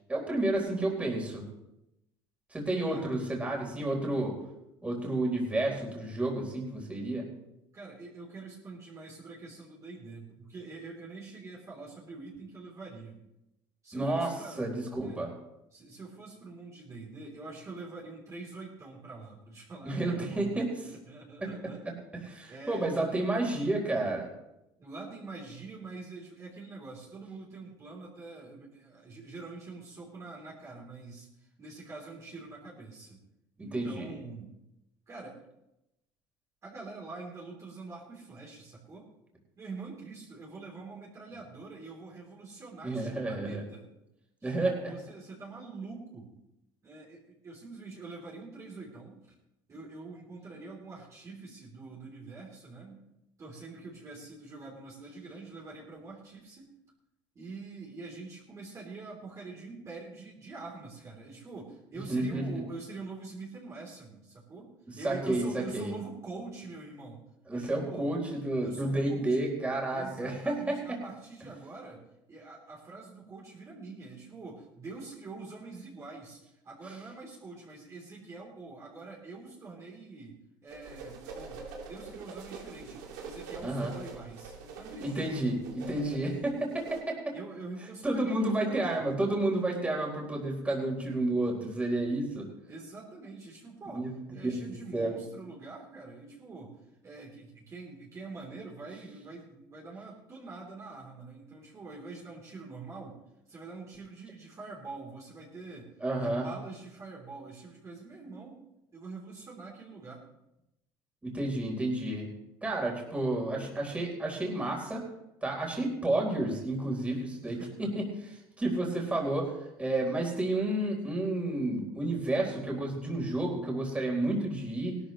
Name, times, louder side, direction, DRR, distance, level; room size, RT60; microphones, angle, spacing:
voice 1, 0.1-1.4 2.5-4.4 4.8-7.3 13.9-15.3 19.8-20.8 21.4-21.5 22.2-24.3 33.6-34.1 42.8-43.6 44.4-44.9 62.1-62.5 64.9-65.9 67.5-71.0 83.6-83.9 85.0-87.3 88.0-92.5 93.9-94.2 94.4-95.2 106.0-106.5 111.2-112.3 112.6-115.0 115.4-125.0, right 2 dB, 15° right, -1 dB, 3.9 m, -31 dB
voice 2, 2.8-3.2 7.7-13.2 13.8-14.6 15.0-15.3 15.7-21.8 22.5-22.9 24.8-33.2 33.6-34.5 35.1-35.4 36.6-39.1 39.6-43.9 44.4-46.3 46.8-49.3 49.7-53.0 53.4-56.7 57.4-67.2 67.5-68.1 68.6-69.5 69.9-72.0 72.3-80.4 80.6-85.3 87.3-89.0 92.7-94.0 94.3-96.7 97.0-103.2 103.5-105.9 106.2-108.6 108.9-110.2 117.3-117.9, right 3 dB, 35° right, -3 dB, 3.4 m, -45 dB
sound 1, 80.7-87.0, right 4 dB, 90° right, 2.4 m, -45 dB
17.0 x 13.0 x 3.2 m, 0.88 s
supercardioid pair, 95°, 9 cm